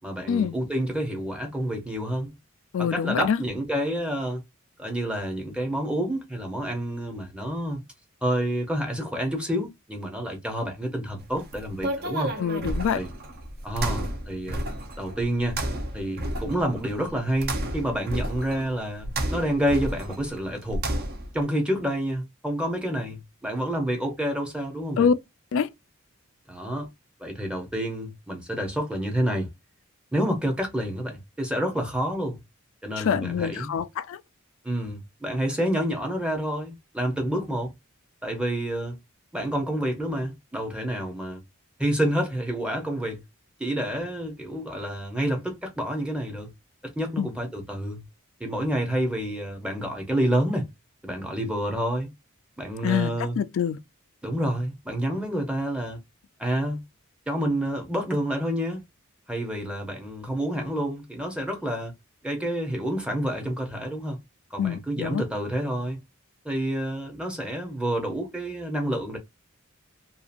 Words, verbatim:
mà bạn Ừm. ưu tiên cho cái hiệu quả công việc nhiều hơn, bằng Ừ, cách đúng là vậy đắp đó. những cái, ơ, coi như là những cái món uống hay là món ăn, ơ, mà nó hơi có hại sức khỏe chút xíu, nhưng mà nó lại cho bạn cái tinh thần tốt để làm việc nè, đúng hông? Ừ, đúng vậy. Thì ờ, thì, ờ, đầu tiên nha, thì cũng là một điều rất là hay khi mà bạn nhận ra là nó đang gây cho bạn một cái sự lệ thuộc, trong khi trước đây nha, hông có mấy cái này, bạn vẫn làm việc ô kê đâu sao, đúng hông nè? Ừ, đấy. Đó, vậy thì đầu tiên mình sẽ đề xuất là như thế này, nếu mà kêu cắt liền á bạn, thì sẽ rất là khó luôn, cho nên bạn Chuẩn luôn, hãy khó cắt lắm. ừm, bạn hãy xé nhỏ nhỏ nó ra thôi, làm từng bước một. Tại vì, ờ, bạn còn công việc nữa mà, đâu thể nào mà hy sinh hết h hiệu quả công việc chỉ để, kiểu, gọi là, ngay lập tức cắt bỏ những cái này được, ít nhất nó Ừm. cũng phải từ từ. Thì mỗi ngày thay vì, ờ, bạn gọi cái ly lớn nè, thì bạn gọi ly vừa thôi, bạn, À, cắt ờ từ từ. đúng rồi, bạn nhắn với người ta là "À, cho mình, ờ, bớt đường lại thôi nha." Thay vì là bạn không uống hẳn luôn thì nó sẽ rất là gây cái hiệu ứng phản vệ trong cơ thể, đúng hông? Còn bạn Ừm, cứ giảm đúng. từ từ thế thôi, thì, ờ, nó sẽ vừa đủ cái năng lượng nè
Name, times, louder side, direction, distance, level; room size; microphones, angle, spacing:
voice 1, 0.0-2.4 2.8-4.4 4.8-7.8 8.2-12.3 12.9-13.1 13.6-14.6 15.0-15.6 15.9-20.9 21.3-25.1 26.5-26.9 27.2-29.5 30.1-32.4 32.8-33.7 34.6-37.7 38.2-39.0 39.3-41.4 41.8-43.2 43.6-46.5 46.8-48.0 48.4-50.7 51.0-52.1 52.6-53.4 54.2-56.0 56.4-56.8 57.3-58.8 59.3-61.9 62.2-64.2 64.5-66.0 66.4-69.2, right 1 dB, 5° right, 0.6 m, -28 dB
voice 2, 2.7-3.4 12.4-13.0 25.0-25.1 25.5-25.7 33.0-34.2 47.2-47.3 52.8-53.8 64.6-65.2, left 7 dB, 65° left, 0.3 m, -25 dB
sound 1, 11.2-21.4, right 1 dB, 45° right, 0.6 m, -32 dB
2.7 x 2.4 x 2.4 m
head